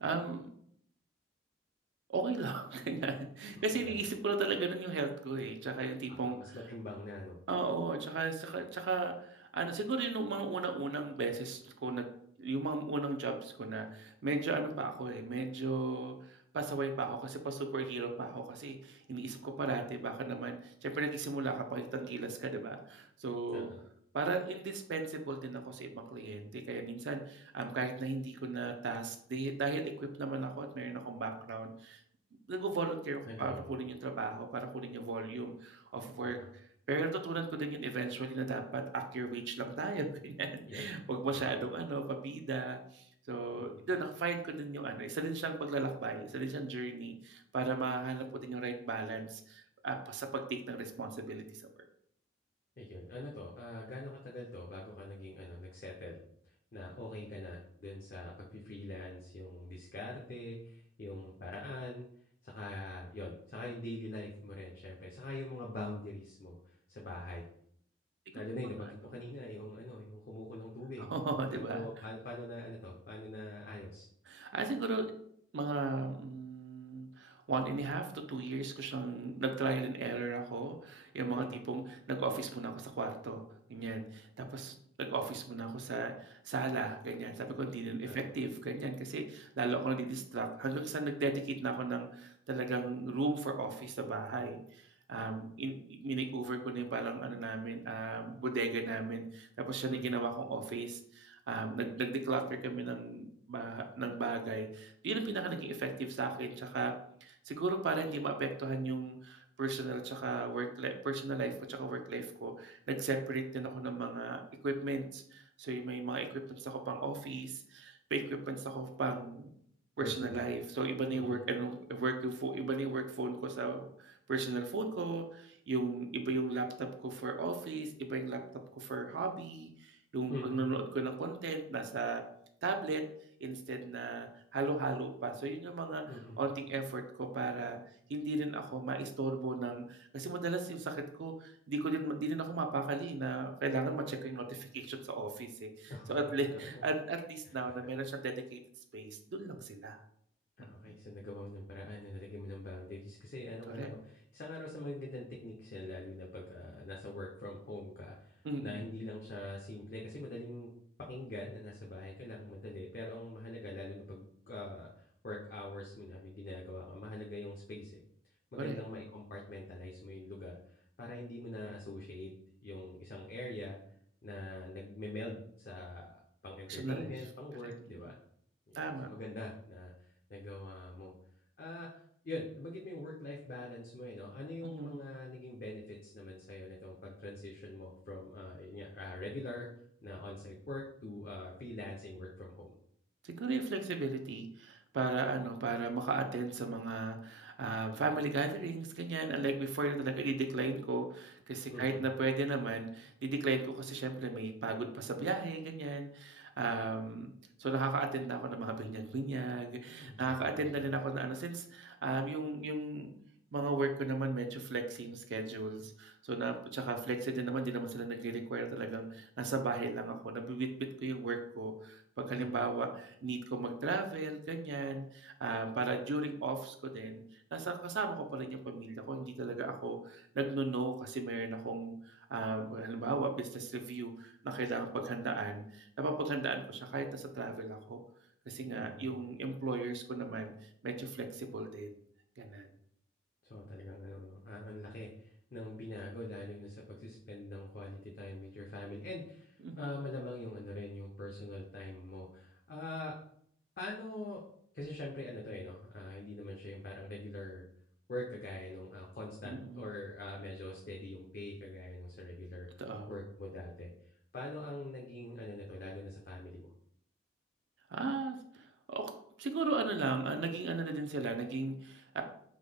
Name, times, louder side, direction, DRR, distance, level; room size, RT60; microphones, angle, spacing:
voice 1, 0.0-0.5 2.1-6.6 7.5-12.1 12.4-23.7 24.1-32.0 32.5-36.4 36.9-51.6 71.1-71.9 74.3-75.1 75.5-83.4 83.7-94.8 95.1-106.9 107.2-119.5 120.0-128.4 128.7-132.2 132.6-133.0 133.4-136.0 136.4-137.8 138.1-148.6 148.9-150.0 153.7-153.9 158.4-158.8 168.6-168.8 176.7-177.1 178.7-179.1 184.6-184.9 193.2-207.3 207.6-213.1 213.5-227.2 227.5-238.0 238.5-240.5 240.8-242.0 242.4-242.7 249.6-249.9 259.4-259.9 262.8-263.1 267.9-268.4 268.9-269.1 269.4-272.2, right 3 dB, 75° right, 6 dB, 0.4 m, -36 dB
voice 2, 3.5-4.0 6.1-7.4 23.5-23.8 33.3-33.7 36.2-36.5 40.7-40.8 41.3-41.6 43.5-43.9 52.8-62.1 62.4-67.4 68.3-71.1 71.5-74.1 81.3-81.6 88.1-88.2 99.9-100.1 120.0-120.4 121.1-121.4 130.3-130.6 136.1-136.4 145.9-146.2 146.5-146.6 150.6-160.7 161.1-168.0 168.5-172.3 172.6-173.8 174.2-176.2 176.4-178.2 179.0-179.9 180.3-181.1 181.6-189.7 190.0-192.8 201.7-202.0 206.6-206.9 210.0-210.9 222.3-222.6 238.7-239.1 243.4-253.1 253.8-254.4 254.7-257.6 258.1-262.7 263.1-266.7, left 1 dB, 50° left, -1 dB, 0.5 m, -44 dB
3.6 x 2.1 x 3.3 m, 0.65 s
head